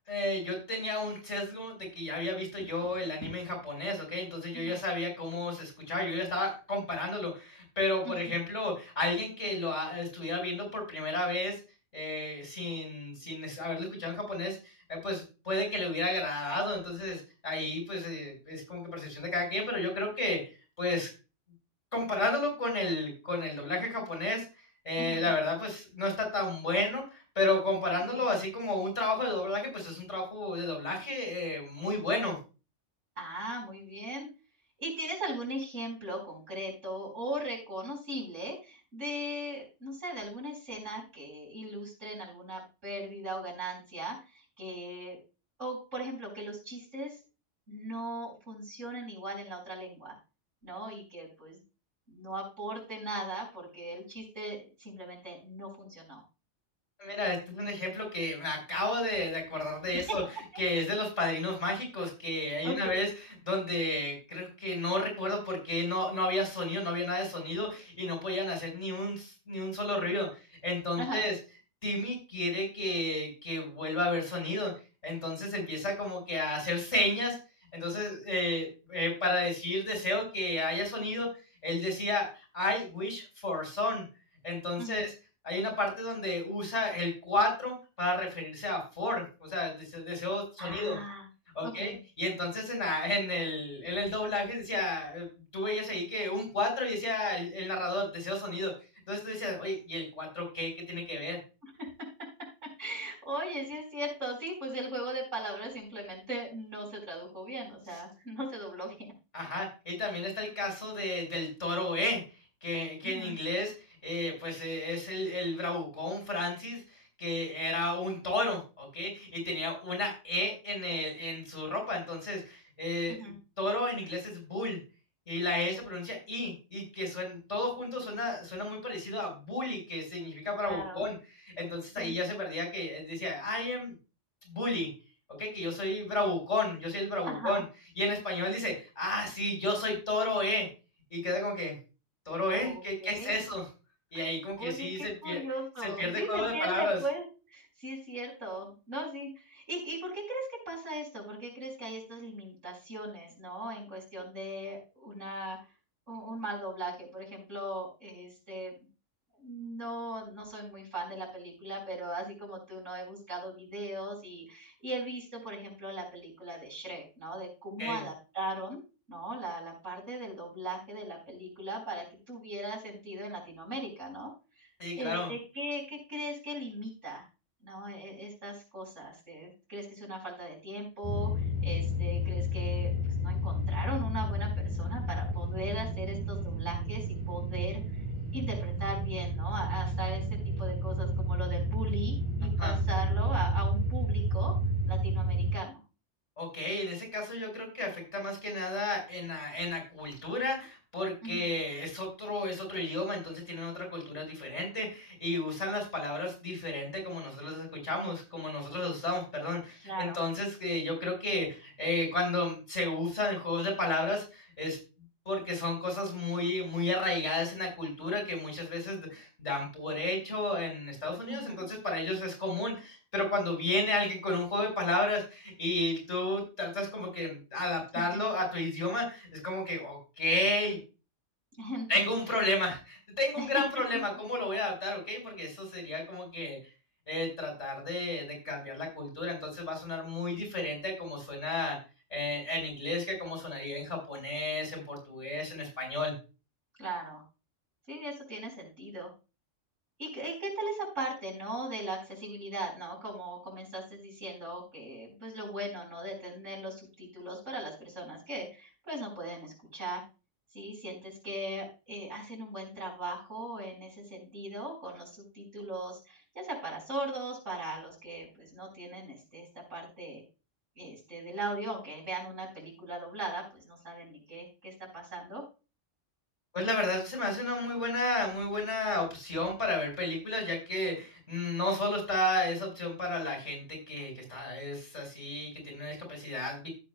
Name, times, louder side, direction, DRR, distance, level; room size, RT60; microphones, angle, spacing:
voice 1, 0.1-11.6 11.9-20.4 20.8-21.1 21.9-24.4 24.8-32.4 57.0-60.2 60.6-63.1 63.4-70.3 70.6-71.3 71.8-74.7 75.0-77.4 77.7-81.3 81.6-82.3 82.5-84.0 84.4-85.1 85.4-91.0 91.5-95.3 95.5-98.7 99.1-101.4 109.3-112.2 112.6-113.7 114.0-116.8 117.2-123.3 123.6-124.8 125.3-133.9 134.5-134.9 135.4-137.6 138.0-140.7 141.1-141.7 142.3-143.6 144.1-145.4 145.8-147.0 167.8-168.0 174.8-175.3 192.6-192.7 196.4-214.8 215.2-230.8 231.9-236.6 237.1-241.8 242.1-246.1 276.5-286.7, left 2 dB, 70° left, 2 dB, 4.9 m, -32 dB
voice 2, 25.0-25.3 28.1-28.2 33.2-34.3 34.8-45.2 45.6-47.2 47.7-50.2 50.6-51.6 52.1-56.2 59.9-60.2 62.6-62.9 71.0-71.3 84.8-85.0 90.6-91.3 91.6-92.0 101.6-102.1 102.6-109.0 113.0-113.4 123.1-123.4 125.7-125.8 130.6-131.1 132.0-132.2 137.2-137.6 142.5-143.5 144.6-155.6 156.1-158.7 159.4-168.8 169.1-174.7 174.9-177.2 177.6-188.0 188.3-190.2 190.6-194.6 194.9-195.8 201.2-201.5 209.8-210.2 221.3-221.7 228.0-228.2 231.6-231.9 233.4-233.6 246.8-247.2 247.9-249.1 250.0-260.0 260.5-270.2 270.8-275.4, right 1 dB, 80° right, -4 dB, 4.5 m, -39 dB
sound 1, 181.0-195.5, equal, 5° right, 3.6 m, -31 dB
16.0 x 7.8 x 2.2 m, 0.31 s
omnidirectional pair, 1.3 m